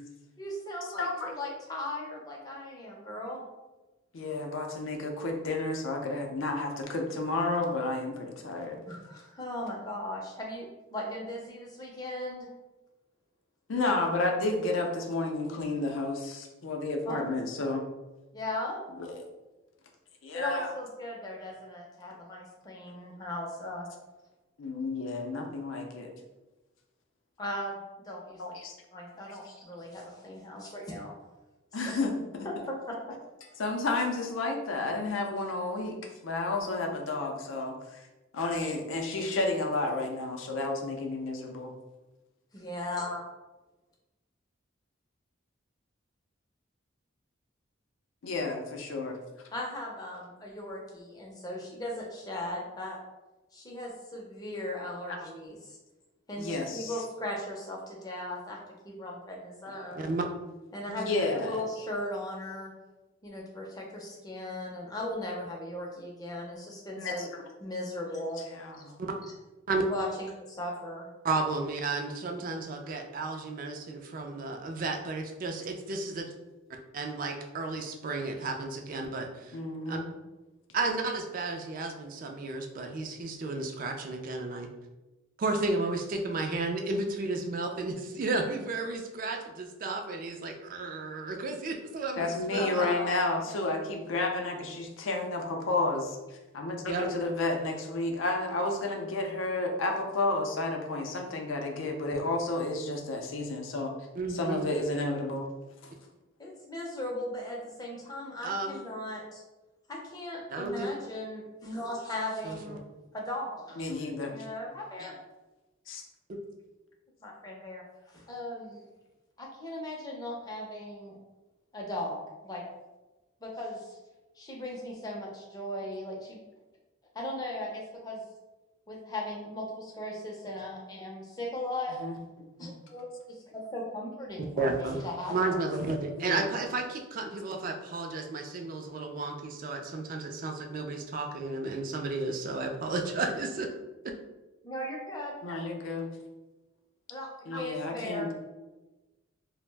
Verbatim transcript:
You sound like like tired, like I am, girl. Yeah, about to make a quick dinner so I could not have to cook tomorrow, but I am pretty tired. Oh my gosh. Have you, like, been busy this weekend? No, but I did get up this morning and clean the house, well, the apartment, so. Yeah? Yeah. It always feels good though, doesn't it, to have a nice clean house. Uh, yeah, nothing like it. I don't usually, I don't really have a clean house right now. Sometimes it's like that. I didn't have one all week, but I also have a dog, so only, and she's shedding a lot right now, so that was making me miserable. Yeah. Yeah, for sure. I have um, a Yorkie, and so she doesn't shed, but she has severe allergies. And yes. She will scratch herself to death. I have to keep her on prednisone. And I have yes. to put a little shirt on her, you know, to protect her skin. And I will never have a Yorkie again. It's just been so miserable. Yeah. I'm watching her suffer. Problem, yeah. And sometimes I'll get allergy medicine from the vet, but it's just, it's this is the, and like early spring it happens again. But mm-hmm. um, I, not as bad as he has been some years, but he's he's doing the scratching again, and I. Poor thing, I'm always sticking my hand in between his mouth and his, you know, for every scratch to stop it. He's like, because he doesn't want to. That's me right now, too. I keep grabbing her because she's tearing up her paws. I'm going to take her to the vet next week. I, I was going to get her Apoquel or Cytopoint, something got to get, but it also is just that season, so mm-hmm. some of it is inevitable. It's miserable, but at the same time, I um, cannot, I can't imagine not having a dog. Me either. You know, hi, Bear. It's my friend Bear. Um, I can't imagine not having a dog, like, because she brings me so much joy. Like she, I don't know. I guess because with having multiple sclerosis and I am sick a lot, mm-hmm. it's just so comforting for me to have. Mine's not good. And I, if I keep cutting people off, I apologize. My signal is a little wonky, so it, sometimes it sounds like nobody's talking and, and somebody is. So I apologize. No, you're good. No, you're good. No, yeah, I can.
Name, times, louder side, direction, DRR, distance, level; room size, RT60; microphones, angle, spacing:
voice 1, 0.4-3.4 8.9-12.5 17.1-17.2 18.3-18.8 20.3-23.9 27.4-27.8 28.0-28.5 28.9-31.1 31.9-32.0 32.4-33.2 42.5-43.2 49.5-53.0 53.5-55.8 56.3-60.1 60.7-62.7 63.2-67.3 67.6-68.4 69.8-71.1 92.6-93.5 106.4-109.4 109.9-112.8 113.1-114.0 114.3-115.2 117.2-118.9 119.4-121.2 121.7-122.6 123.4-124.0 124.4-126.4 127.1-128.2 128.9-132.0 132.6-135.8 144.6-145.4 147.1-148.3, left 1 dB, 20° left, -2 dB, 0.5 m, -38 dB
voice 2, 1.0-1.3 4.1-8.8 13.7-17.8 19.0-19.1 20.2-20.7 24.6-26.1 28.4-28.7 31.7-32.5 33.6-36.0 36.2-38.0 38.3-41.7 48.2-49.2 56.4-56.9 60.9-61.6 67.0-67.3 68.5-68.9 79.5-80.1 92.2-96.2 96.5-103.9 104.3-105.5 105.8-105.9 113.8-114.3 115.9-116.0 132.0-132.2 136.2-136.5 145.4-146.1 147.5-148.3, left 2 dB, 75° left, 3 dB, 0.5 m, -31 dB
voice 3, 71.2-76.3 76.9-79.6 79.9-80.0 80.7-84.7 85.4-92.9 96.9-97.1 104.2-104.6 108.4-108.8 110.5-110.9 112.4-112.8 116.3-116.4 134.4-135.0 135.3-143.7, right 3 dB, 45° right, 3 dB, 0.3 m, -33 dB
2.4 x 2.0 x 3.3 m, 1.1 s
head